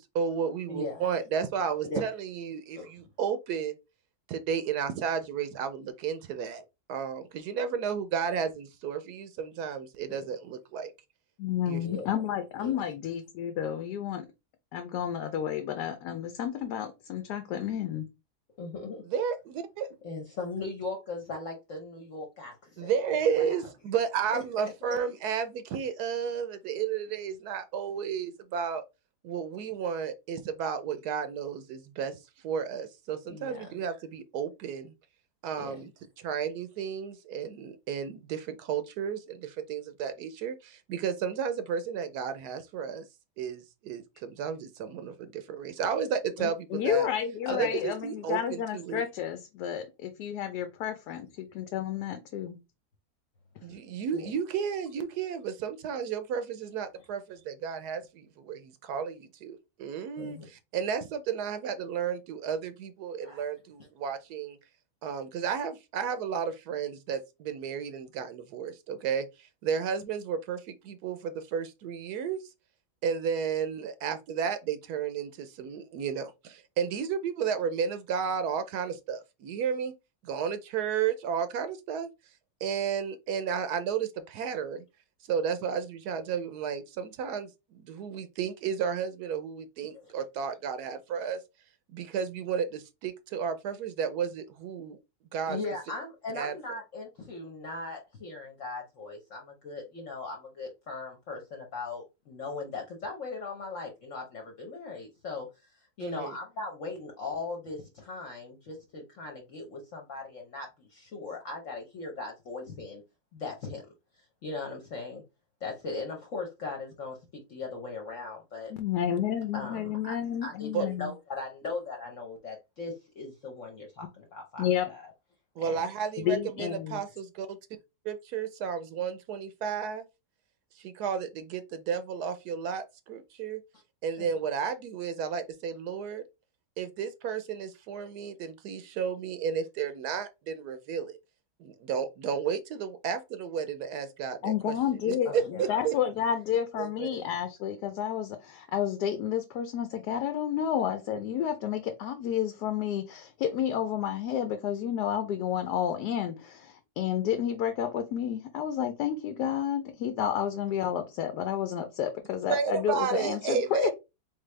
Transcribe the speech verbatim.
or what we would yeah. want. That's why I was yeah. telling you, if you open to dating outside your race, I would look into that. Um, because you never know who God has in store for you. Sometimes it doesn't look like. Mm-hmm. I'm like I'm like D too though. You want I'm going the other way, but I um, there's something about some chocolate men. Mm-hmm. There, there, and some New Yorkers. I like the New York accent. There is, but I'm a firm advocate of. At the end of the day, it's not always about what we want. It's about what God knows is best for us. So sometimes yeah. we do have to be open um, yeah. to try new things and and different cultures and different things of that nature. Because sometimes the person that God has for us is is sometimes it's someone of a different race. I always like to tell people you're that. Right, you're I right. I mean, God is going to stretch us, but if you have your preference, you can tell them that too. You you can you can, but sometimes your preference is not the preference that God has for you for where He's calling you to. Mm-hmm. Mm-hmm. And that's something I've had to learn through other people and learn through watching. Um, because I have I have a lot of friends that's been married and gotten divorced. Okay, their husbands were perfect people for the first three years. And then after that, they turned into some, you know, and these are people that were men of God, all kind of stuff. You hear me? Going to church, all kind of stuff. And and I, I noticed the pattern. So that's what I just be trying to tell you. Like, sometimes who we think is our husband or who we think or thought God had for us, because we wanted to stick to our preference, that wasn't who God yeah, I'm, and I'm not into not hearing God's voice. I'm a good, you know, I'm a good firm person about knowing that, because I waited all my life. You know, I've never been married. So, you know, I'm not waiting all this time just to kind of get with somebody and not be sure. I got to hear God's voice saying, that's him. You know what I'm saying? That's it. And of course, God is going to speak the other way around. But Amen. Um, Amen. I, I need to know that I know that I know that this is the one you're talking about, Father yep. God. Well, I highly recommend Apostles go to scripture, Psalms one twenty-five. She called it the get the devil off your lot scripture. And then what I do is I like to say, Lord, if this person is for me, then please show me. And if they're not, then reveal it. Don't don't wait till the after the wedding to ask God that and question. God did. That's what God did for me, Ashley, because I was I was dating this person. I said, God, I don't know. I said, you have to make it obvious for me. Hit me over my head, because you know I'll be going all in. And didn't he break up with me? I was like, thank you, God. He thought I was going to be all upset, but I wasn't upset because I, I knew it was an answer.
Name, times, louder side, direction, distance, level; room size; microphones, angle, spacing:
voice 1, 0.0-3.7 4.3-6.6 6.9-10.9 11.7-11.8 19.1-19.9 22.8-28.8 29.2-32.2 32.4-34.9 35.4-35.9 36.2-43.1 43.4-47.1 47.5-49.0 53.6-64.6 65.0-69.3 69.6-72.4 73.0-79.9 80.2-82.1 82.6-84.8 85.3-87.5 87.7-91.4 91.9-95.0 95.3-95.6 96.3-96.5 106.0-106.4 120.7-120.8 125.6-127.6 128.0-130.1 130.8-133.6 134.0-136.2 136.8-141.2 141.6-144.7 145.0-145.9 146.8-147.2 162.5-163.9, right 7 dB, 75° right, 1.1 m, -32 dB
voice 2, 0.7-1.0 1.8-2.0 2.7-2.9 10.1-10.2 11.8-12.1 12.6-12.8 18.6-19.0 20.0-22.9 23.2-23.6 24.3-24.7 33.3-33.8 35.6-35.8 46.4-46.5 47.4-47.9 54.1-54.4 60.2-60.5 63.2-63.5 89.8-90.1 95.4-105.5 106.0-113.0 113.3-113.8 114.4-115.2 115.6-118.7 119.5-120.2 120.4-125.1 125.6-125.9 134.2-134.3 145.2-145.9, left 3 dB, 55° left, 1.1 m, -39 dB
voice 3, 11.4-14.3 14.7-18.1 46.7-52.6 118.8-121.1 124.6-124.9 126.2-127.0 144.4-145.3 145.7-163.9, left 9 dB, 85° left, 1.2 m, -30 dB
4.0 x 3.3 x 3.2 m
omnidirectional pair, 1.7 m